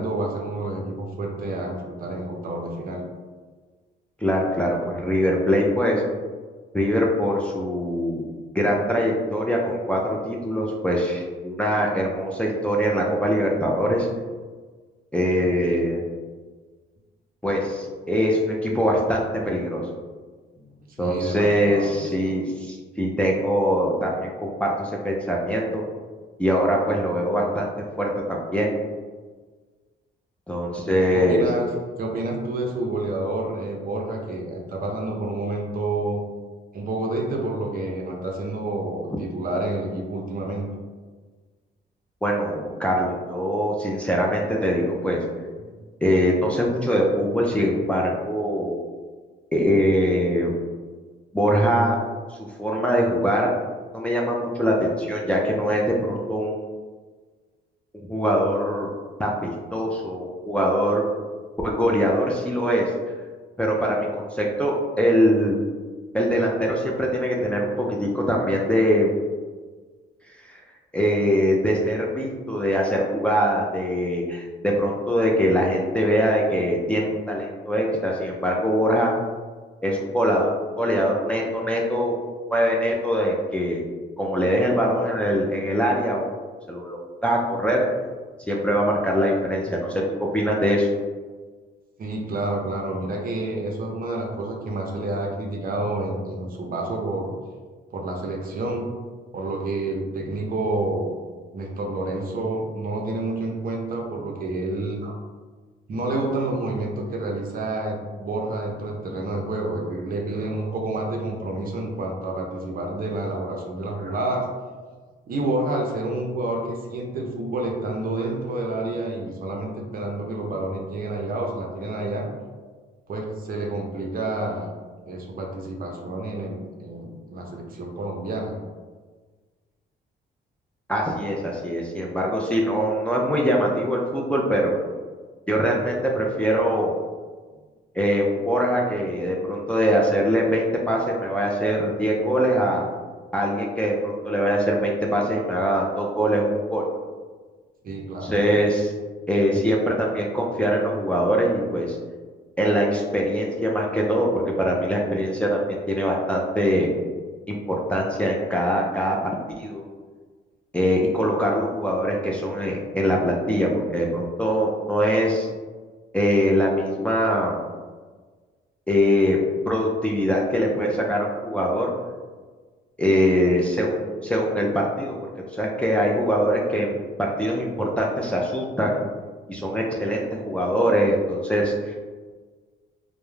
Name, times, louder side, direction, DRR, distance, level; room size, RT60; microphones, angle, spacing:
voice 1, 0.0-3.0 20.6-22.3 30.9-31.7 32.0-36.2 36.7-40.7 45.6-45.8 92.0-97.3 97.9-98.9 99.3-101.1 101.5-105.1 105.9-114.4 115.3-122.3 123.1-124.7 125.1-128.5 132.1-132.2 147.8-148.7, right 2 dB, 45° right, 1 dB, 0.5 m, -29 dB
voice 2, 4.2-6.0 6.7-14.1 15.1-16.0 17.4-19.9 21.0-25.8 26.4-27.7 28.0-28.7 30.5-31.4 42.2-45.2 46.0-48.8 49.5-50.5 51.3-52.0 52.3-53.5 53.9-56.6 58.0-58.9 59.2-61.0 61.6-62.9 63.6-65.6 66.1-69.1 70.5-70.6 70.9-79.1 79.8-80.5 80.8-82.2 82.5-83.9 84.2-86.3 86.7-87.8 88.5-90.0 90.3-90.9 130.9-134.8 135.5-136.9 137.9-142.9 143.3-146.8 148.2-148.9 149.3-152.0 152.6-156.9 157.5-159.2 159.6-159.8 160.7-165.5 166.1-167.6 168.9-169.4 169.6-171.9 173.0-175.2 175.5-179.0 179.5-181.9, equal, 5° left, -2 dB, 0.3 m, -23 dB
2.3 x 2.0 x 3.0 m, 1.4 s
cardioid pair, 90°, 20 cm